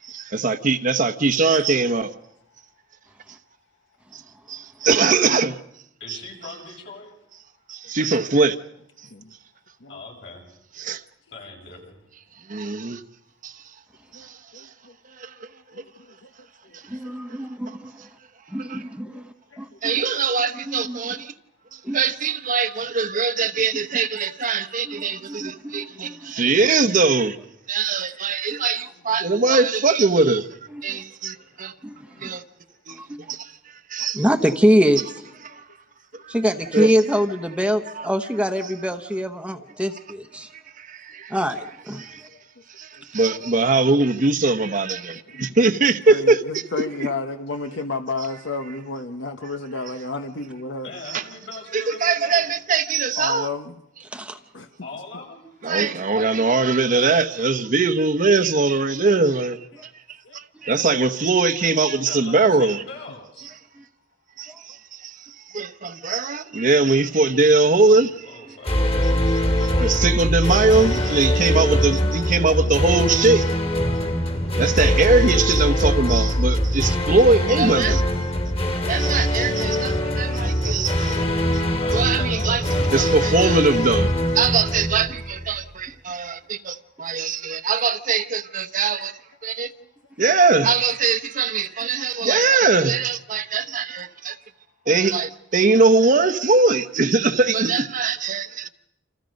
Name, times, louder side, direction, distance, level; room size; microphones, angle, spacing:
voice 1, 0.1-2.1 4.1-4.2 4.5-5.6 6.1-6.2 7.7-8.6 10.8-11.0 12.5-13.0 13.4-13.5 14.1-14.7 15.2-15.3 17.7-17.8 18.6-18.8 19.8-21.3 21.9-26.1 26.4-27.4 27.7-30.5 30.8-31.7 32.2-32.4 32.9-33.0 33.3-33.5 33.9-34.3 36.2-36.4 36.7-36.9 38.0-38.1 40.8-41.4 42.0-42.2 42.8-46.4 51.1-51.2 51.7-53.5 55.6-59.6 60.3-62.8 64.4-68.3 69.8-73.4 74.6-78.0 78.9-81.2 81.9-82.6 82.9-89.1 89.4-89.7 90.2-94.4 94.9-98.7, right 4 dB, 45° right, 0.9 m, -21 dB
voice 2, 6.0-7.1 9.9-10.4 11.3-12.0 25.3-25.5 31.2-32.0 50.8-52.5 54.8-55.4 61.7-63.5 67.1-69.8 70.6-75.2 81.8-83.2, left 3 dB, 65° left, 7.8 m, -41 dB
voice 3, 9.0-9.3 9.8-10.0 14.1-15.0 15.7-17.6 19.0-19.2 19.5-19.8 20.8-20.9 25.1-25.3 28.5-28.6 28.8-29.2 30.9-31.0 32.1-32.4 34.0-34.1 36.1-36.2 41.1-41.2 41.9-42.6 42.9-43.0 45.3-51.0 53.2-53.8 54.5-54.7 59.7-59.9 60.2-60.4 60.6-60.8 64.7-64.8 70.2-70.3 87.4-87.5 87.9-88.0 93.6-93.7 98.6-98.7, left 3 dB, 85° left, 1.2 m, -34 dB
voice 4, 16.9-18.1 18.5-19.2 19.6-20.0 20.7-21.0 21.8-22.0 24.8-25.5 28.5-28.6 30.7-31.0 31.8-31.9 32.2-32.3 33.0-33.1 34.1-35.0 36.3-40.5 41.3-42.3 54.1-54.4 64.5-64.6 76.9-77.0 79.0-79.1, equal, 5° right, 1.0 m, -23 dB
sound 1, 68.6-85.7, equal, 30° left, 2.5 m, -22 dB
28.5 x 27.0 x 5.3 m
head